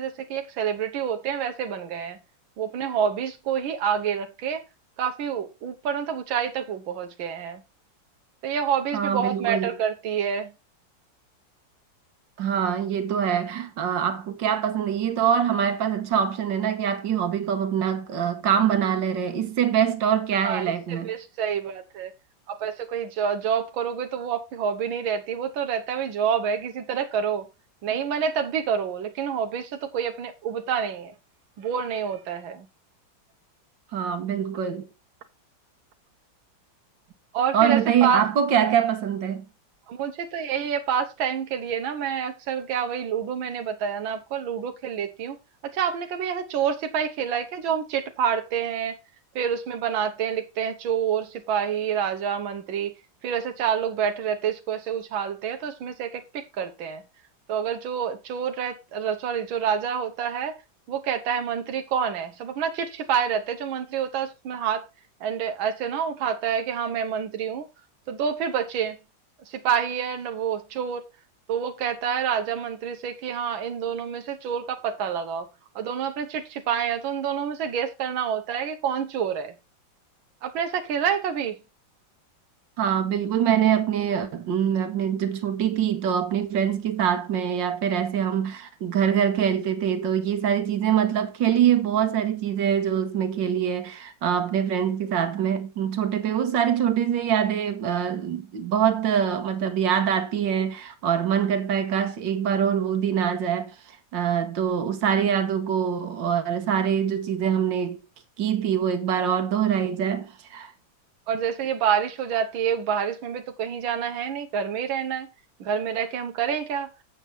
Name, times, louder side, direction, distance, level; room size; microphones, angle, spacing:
voice 1, 0.0-2.2 2.6-4.6 5.0-7.6 8.4-10.5 20.4-22.1 22.5-27.5 27.8-31.1 31.6-32.7 37.3-38.2 39.9-45.4 45.6-49.0 49.3-52.9 53.2-57.0 57.5-60.6 60.9-64.8 65.2-67.6 68.1-69.0 69.5-71.0 71.5-75.5 75.7-79.5 80.4-81.6 111.3-115.3 115.6-116.9, right 7 dB, 90° right, 1.7 m, -28 dB
voice 2, 8.9-9.7 12.4-21.1 33.9-34.9 37.5-39.5 82.8-103.7 104.1-108.0 108.4-110.7, right 8 dB, 70° right, 1.9 m, -24 dB
7.9 x 7.8 x 4.2 m
omnidirectional pair, 2.1 m